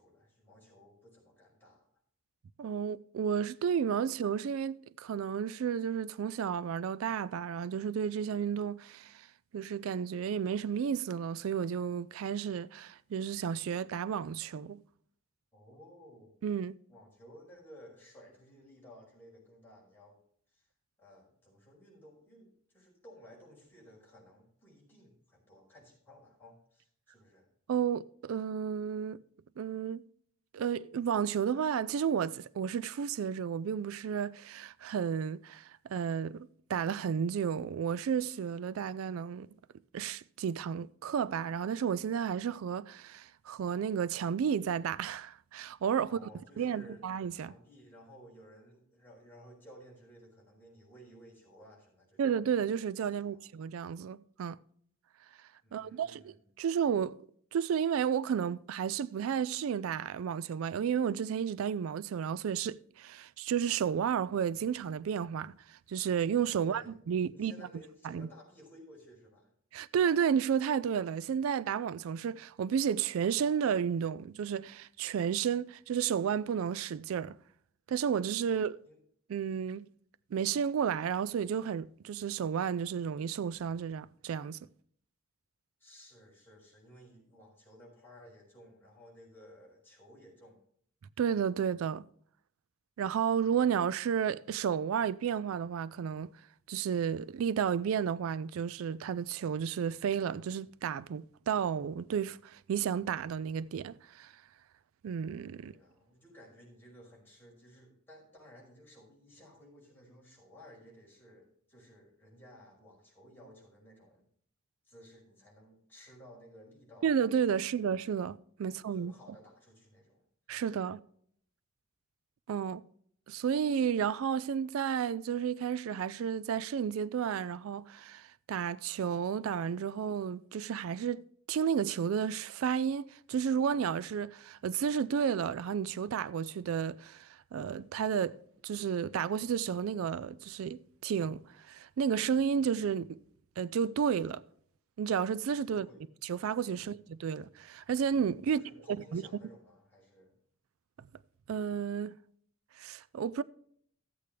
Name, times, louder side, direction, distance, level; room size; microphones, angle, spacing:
voice 1, 0.0-1.9 15.5-16.3 16.9-20.2 20.5-20.7 21.0-27.5 46.0-47.1 47.3-52.2 53.1-53.5 55.6-56.5 66.6-69.5 78.4-79.0 85.8-90.6 105.6-114.2 114.8-117.1 117.7-117.9 118.7-120.2 145.7-146.0 146.8-147.0 148.5-150.4, equal, 10° left, 5.4 m, -56 dB
voice 2, 2.6-9.3 9.5-14.8 16.4-16.7 27.7-29.2 29.6-30.0 30.5-39.5 39.9-46.3 46.6-47.5 52.2-54.6 55.7-57.2 57.5-66.8 67.1-67.7 68.0-68.3 69.7-77.4 77.9-78.8 79.3-79.9 80.3-84.6 91.2-92.0 93.0-96.3 96.7-104.3 105.0-105.7 117.0-119.1 120.5-121.0 122.5-122.8 123.3-131.2 131.5-138.4 138.6-143.2 143.6-144.4 145.0-145.9 146.2-148.6 148.9-149.2 151.5-152.1 152.8-153.4, right 7 dB, 85° right, 0.3 m, -32 dB
14.0 x 8.4 x 3.2 m
head